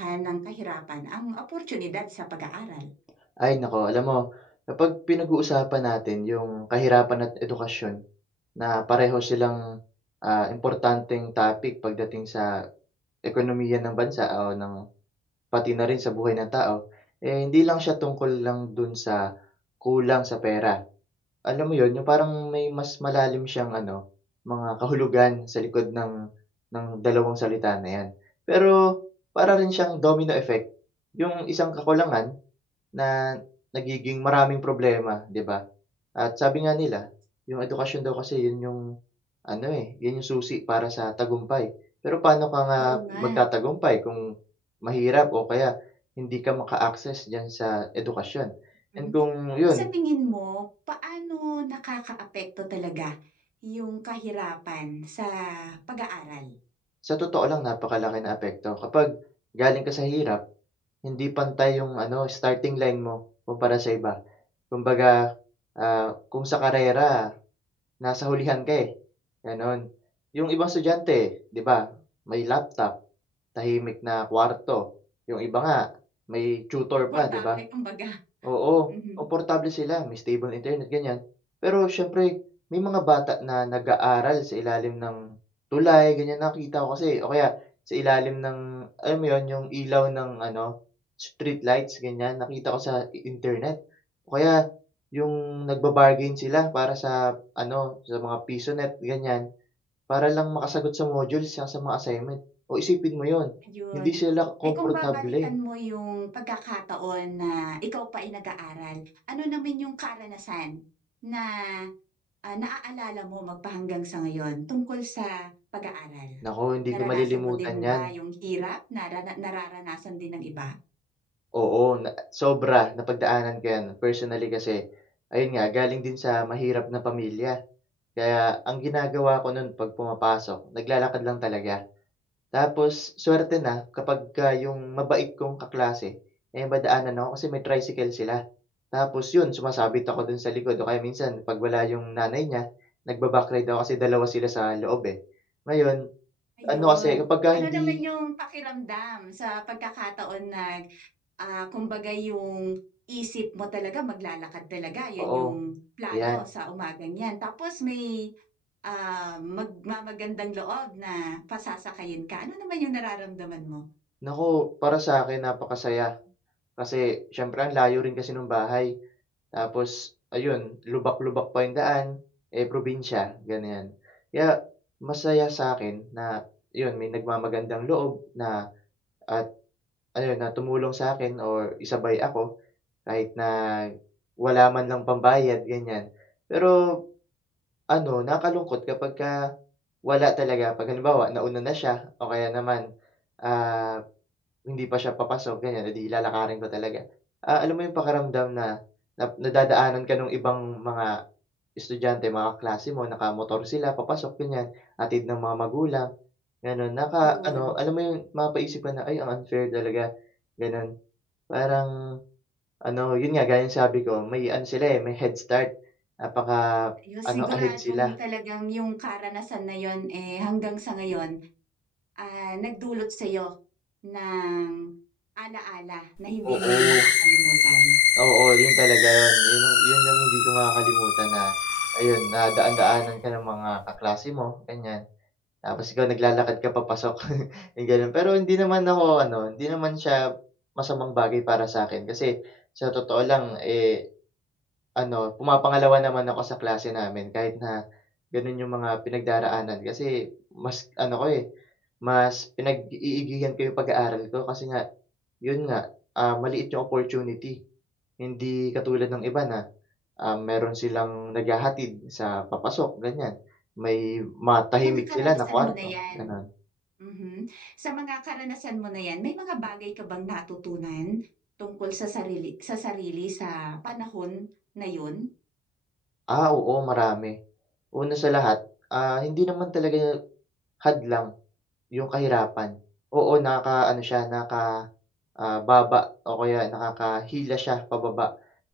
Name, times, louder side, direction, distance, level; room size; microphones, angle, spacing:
voice 1, 0.0-2.9 29.5-30.0 42.8-43.4 48.9-49.2 49.7-53.2 53.6-56.5 77.0-78.5 78.9-79.2 103.7-104.1 104.6-109.0 109.3-110.8 111.2-111.9 112.4-116.4 116.9-120.7 146.6-147.2 147.5-151.1 151.4-152.8 153.1-158.3 158.8-163.8 207.2-207.8 217.1-221.4 222.2-223.5 224.0-224.9 225.4-228.0 264.8-266.4 267.0-271.2 271.6-274.5 274.7-275.3, right 4 dB, 45° right, 0.8 m, -33 dB
voice 2, 3.4-4.4 4.8-8.0 8.6-9.8 10.2-12.7 13.3-14.8 15.5-16.8 17.2-19.3 19.8-20.8 21.4-24.0 24.5-26.3 26.7-28.1 28.5-28.9 29.4-30.6 31.1-32.3 32.9-33.4 33.7-35.6 36.1-37.1 37.5-39.0 39.5-41.7 42.0-44.3 44.8-45.7 46.2-48.5 49.0-49.8 57.0-59.1 59.5-60.4 61.0-63.2 63.5-64.2 64.7-65.3 65.8-67.3 68.0-68.9 69.4-69.9 70.3-71.9 72.3-72.9 73.6-74.9 75.3-75.9 76.3-77.6 78.4-78.9 79.2-81.2 81.6-82.3 82.7-85.3 85.7-87.5 87.9-90.7 91.2-93.7 94.3-94.6 95.1-99.5 100.1-102.4 102.7-103.5 103.9-105.5 116.4-118.1 121.5-124.8 125.3-127.6 128.2-131.8 132.5-136.1 136.5-138.4 138.9-142.6 143.1-145.1 145.7-146.1 146.7-148.0 155.2-155.5 156.1-156.4 164.2-166.1 166.8-168.9 169.5-172.2 172.5-173.9 174.3-174.6 175.0-176.4 176.7-178.7 179.3-179.4 180.1-182.5 183.1-183.9 184.4-186.1 186.5-187.0 187.9-189.5 190.0-192.9 193.4-194.0 194.7-197.0 197.5-198.8 199.2-201.2 201.8-204.7 205.0-206.1 206.6-210.1 210.6-210.9 211.5-212.2 212.8-215.7 216.2-216.9 217.2-218.1 226.4-227.0 228.2-231.5 231.9-235.0 235.6-240.3 240.8-244.0 245.0-247.8 248.3-250.3 250.6-251.4 252.0-254.8 255.4-255.8 256.2-257.6 258.2-259.6 260.2-263.3 263.8-265.7 266.2-266.4 276.3-277.4 277.9-278.6 278.9-280.2 280.8-281.3 281.9-282.8 283.1-284.9 285.4-288.3, equal, ahead, 0.4 m, -25 dB
sound 1, 226.5-233.1, left 10 dB, 75° left, 0.4 m, -21 dB
2.3 x 2.1 x 2.7 m
cardioid pair, 90°, 20 cm